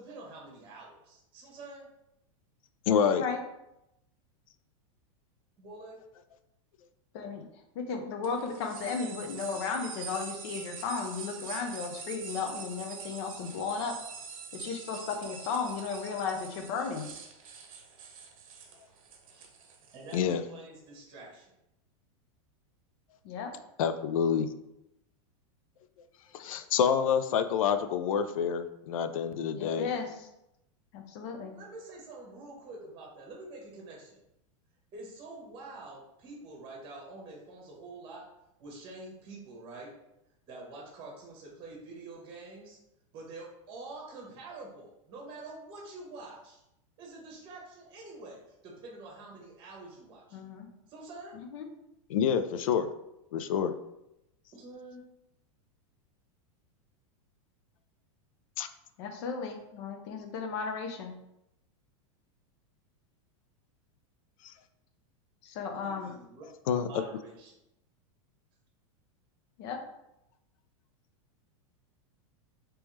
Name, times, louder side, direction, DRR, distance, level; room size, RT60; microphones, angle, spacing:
voice 1, 0.0-1.9 5.6-6.0 19.3-19.5 19.9-21.5 31.5-34.2 34.9-38.2 38.6-39.9 40.5-42.8 43.1-46.6 47.0-50.4 50.9-51.4 54.5-55.0 65.7-66.5 66.8-67.6, right 2 dB, 30° right, -2 dB, 1.0 m, -46 dB
voice 2, 2.9-3.2 20.1-20.4 23.8-24.5 26.3-29.9 52.1-52.9 53.3-53.7 58.6-58.7 64.4-64.5 66.7-67.0, left 7 dB, 85° left, 10 dB, 0.4 m, -27 dB
voice 3, 7.1-7.5 7.7-14.0 14.5-17.1 23.2-23.5 29.5-30.3 30.9-31.6 50.3-50.7 51.3-51.7 59.0-61.2 65.4-66.2 69.6-69.8, left 5 dB, 55° left, 4 dB, 0.7 m, -35 dB
sound 1, 8.2-20.2, right 6 dB, 85° right, 0.7 m, -45 dB
3.4 x 3.0 x 3.1 m, 0.86 s
supercardioid pair, 145°, 17 cm